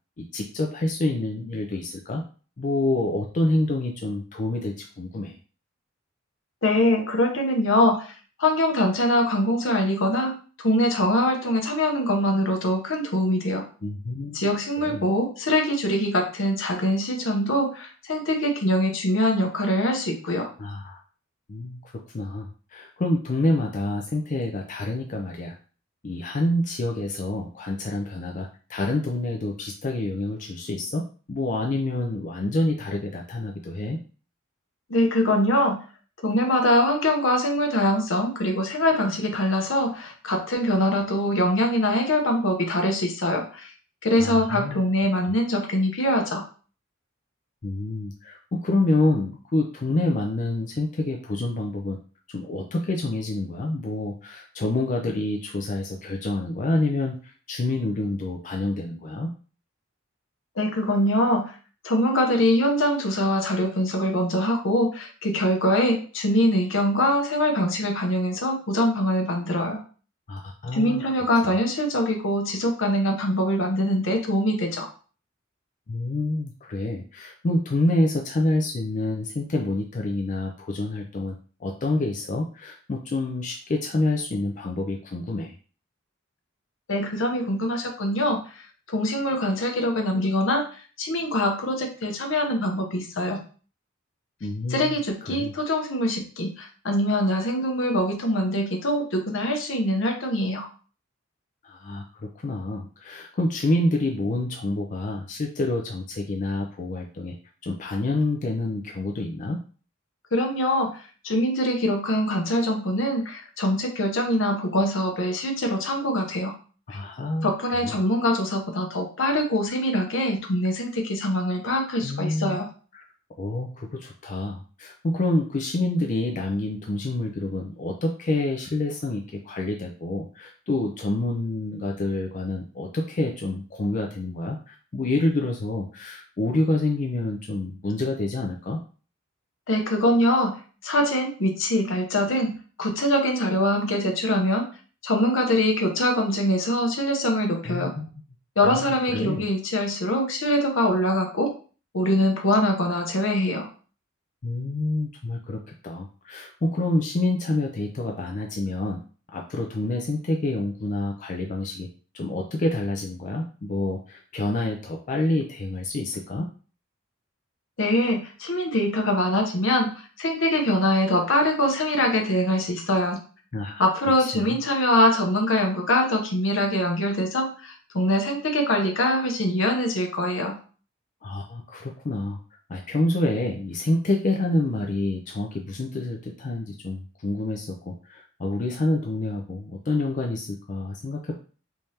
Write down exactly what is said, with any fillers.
이 직접 할 수 있는 일도 있을까? 뭐 어떤 행동이 좀 도움이 될지 궁금해. 네, 그럴 때는요, 환경단체나 관공서에 알리거나 동네 정화 활동에 참여하는 것만으로도 큰 도움이 돼요. 음 지역 식물 그래. 보호, 쓰레기 줄이기 같은 작은 실천도 생태계 균형에 중요한 역할을 할 수 있고요. 아 음 그렇구나. 그럼 동네마다 생태가 다르니까 말이야. 이 한 지역에서 관찰한 변화가 다른 동네에도 비슷하게 영향을 줄 수 있어? 뭐 아니면 완전히 다르게 나타나기도 해? 네, 그건요. 동네마다 환경과 생물 다양성, 그리고 생활 방식이 달라서 같은 변화라도 영향이나 해결 방법이 다를 수 있어요. 그래서 각 아 동네에 그렇구나. 맞는 접근이 필요하죠. 음. 어 그러면 그 동네에 맞는 생태계 보존 방법은 좀 어떻게 정해지는 거야? 뭐 전문가들이 조사해서 결정하는 거야? 아니면 주민 의견도 반영되는 거야? 네, 그건요. 전문가들이 현장 조사와 자료 분석을 먼저 하고 그 결과에 주민 의견과 생활 방식을 반영해서 보전 방안을 만들어요. 주민 아 참여가 더 그렇구나. 현실적이고 지속 가능한 방법을 만드는 데 도움이 되죠. 음 그래. 그럼 동네에서 참여할 수 있는 생태 모니터링이나 보존 활동은 어떤 게 있어? 뭐 좀 쉽게 참여할 수 있는 방법이 궁금해. 네, 그 점이 궁금하셨군요. 동식물 관찰 기록을 남기거나 시민 과학 프로젝트에 참여하는 방법이 있어요. 쓰레기 음 줍기, 그래. 토종식물 심기, 아니면 야생동물 먹이통 만들기도 누구나 할 수 있는 활동이에요. 아 그렇구나. 그럼 주민들이 모은 정보가 실제로 정책이나 보호 활동에 좀 반영되는 경우도 있나? 그럼요. 주민들이 기록한 관찰 정보는 정책 결정이나 보건 사업에 실제로 참고가 돼요. 아하 덕분에 그래. 전문가 조사보다 더 빠르고 세밀하게 동네 생태계 상황을 파악할 수가 음. 있어요. 어 그거 좋다. 어 그럼 그 시민들이 남긴 동식물 기록은 어떻게 신뢰성 있게 관리되고 또 전문가들과는 어떻게 좀 공유가 되는 거야? 뭐 예를 들어서 오류가 생기면 좀 문제가 되지 않을까? 네, 그건요. 사진, 위치, 날짜 등 구체적인 자료와 함께 제출하면 전문가들이 교차 검증해서 신뢰성을 높여요. 음. 여러 아 사람의 그래. 기록이 일치할수록 신뢰도가 올라가고 오류는 보완하거나 제외해요. 음 정말 그렇겠다. 어 그럼 시민 참여 데이터가 많아지면 앞으로 동네 생태계 연구나 관리 방식이 좀 어떻게 달라지는 거야? 뭐 변화에 더 빨리 대응할 수 있을까? 네, 시민 데이터가 많아지면 생태계 변화에 더 빠르고 세밀하게 대응할 수 있어요. 아 앞으로 주민 그렇지. 참여와 전문가 연구가 더 긴밀하게 연결돼서 동네 생태계 관리가 훨씬 유연해질 거예요. 아 그렇구나. 아 평소에 이 생태계라는 말이 정확히 무슨 뜻을 뜻하는지 좀 궁금했었고 '아 우리 사는 동네하고 어떤 연관이 있을까?' 생각해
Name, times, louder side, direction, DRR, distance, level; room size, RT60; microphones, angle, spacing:
voice 1, 0.2-2.2 2.6-5.3 13.8-14.4 14.8-15.0 20.6-21.0 21.5-25.5 26.0-34.0 44.2-44.8 47.6-52.0 52.3-59.3 70.3-71.0 75.9-81.4 81.6-85.5 94.4-95.5 101.6-107.3 107.6-109.6 116.9-117.5 117.8-118.0 122.0-122.6 122.9-123.0 123.4-138.8 147.6-148.1 148.6-149.5 154.4-159.0 159.3-161.9 162.1-166.5 173.5-173.7 174.2-174.6 181.2-182.4 182.7-191.4, left 2 dB, 40° left, 1 dB, 0.4 m, -27 dB
voice 2, 6.6-8.1 8.4-13.7 14.3-20.5 34.9-35.8 36.2-43.7 44.0-46.4 60.6-61.5 61.8-69.8 70.7-74.9 86.9-88.4 88.9-90.6 91.0-93.4 94.7-100.7 110.3-110.9 111.2-116.5 117.4-122.7 139.7-140.5 140.8-144.7 145.0-147.9 148.6-151.5 151.9-153.7 167.8-169.9 170.2-173.2 173.8-180.6, left 1 dB, 70° left, 3 dB, 0.8 m, -23 dB
3.4 x 3.2 x 2.8 m, 0.39 s
head